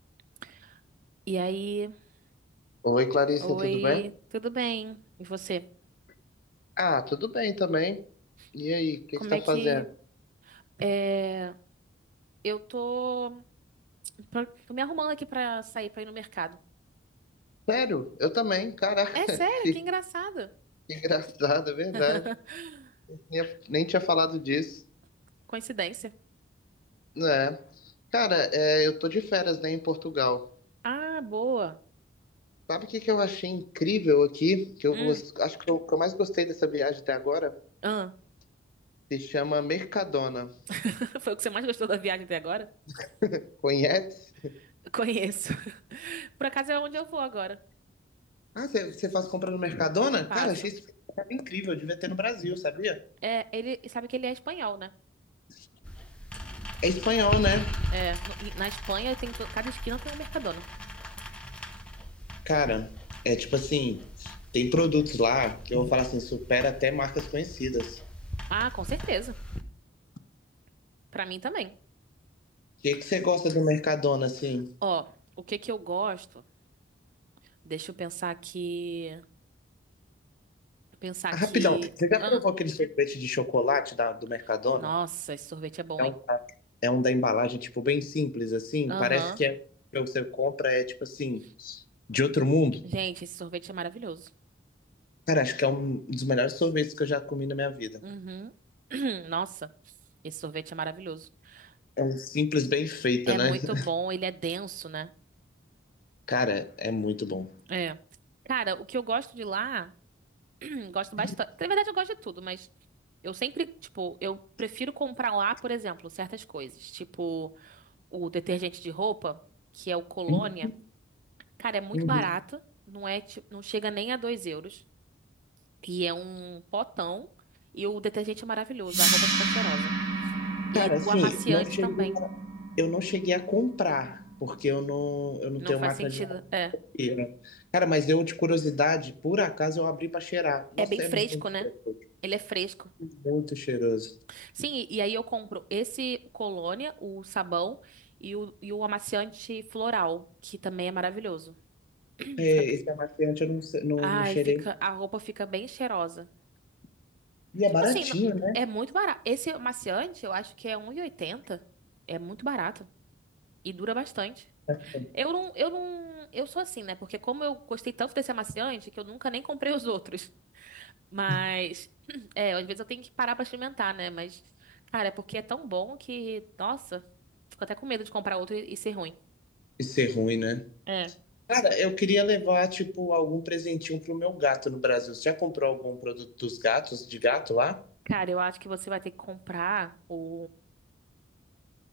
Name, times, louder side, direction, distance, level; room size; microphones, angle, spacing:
voice 1, 0.4-0.7 1.3-2.0 3.4-5.6 9.2-9.8 10.5-11.6 12.4-13.4 14.3-16.6 19.1-20.5 21.9-22.9 25.5-26.1 30.8-31.8 34.9-35.2 37.8-38.1 40.7-42.7 44.9-47.6 50.3-50.5 53.2-54.9 57.9-60.6 68.5-69.3 71.1-71.7 74.8-75.1 75.5-76.3 77.7-79.2 81.0-81.9 82.2-82.4 84.8-86.1 88.9-89.4 92.8-94.3 98.0-98.5 98.9-99.7 100.2-101.7 103.3-105.1 107.7-108.0 108.5-109.9 110.6-112.7 113.2-113.7 113.9-117.8 118.1-119.4 119.7-120.7 121.6-122.6 122.9-124.8 125.8-127.3 127.7-129.9 130.7-132.1 135.6-136.7 140.8-141.7 142.2-142.9 144.3-151.5 152.2-152.5 154.0-156.3 157.9-158.1 158.5-161.6 162.1-162.9 163.6-164.4 164.8-170.3 170.6-177.0 177.6-179.1 180.9-181.1 188.1-190.5, right 5 dB, 45° right, 0.4 m, -32 dB
voice 2, 2.8-4.0 6.8-8.0 8.5-9.9 17.7-19.4 19.6-19.7 20.9-22.2 23.1-24.8 27.2-27.6 28.1-30.5 32.7-37.6 39.1-40.5 43.2-44.2 48.6-50.7 51.2-53.0 56.8-57.8 62.5-62.9 63.2-68.0 72.8-74.7 81.3-84.9 86.0-86.4 86.8-89.6 89.9-91.8 92.1-92.8 95.3-97.9 102.0-103.9 106.3-107.5 111.2-111.4 120.3-120.7 121.9-122.3 130.7-132.3 132.8-136.3 137.0-141.4 143.2-144.1 152.4-154.6 157.5-158.6 164.7-165.1 171.3-171.4 179.8-180.6 181.5-187.8, left 3 dB, 45° left, 0.6 m, -27 dB
sound 1, 55.8-69.6, equal, 5° left, 0.7 m, -37 dB
sound 2, 128.9-134.9, right 4 dB, 20° right, 2.1 m, -30 dB
11.5 x 6.5 x 5.1 m
head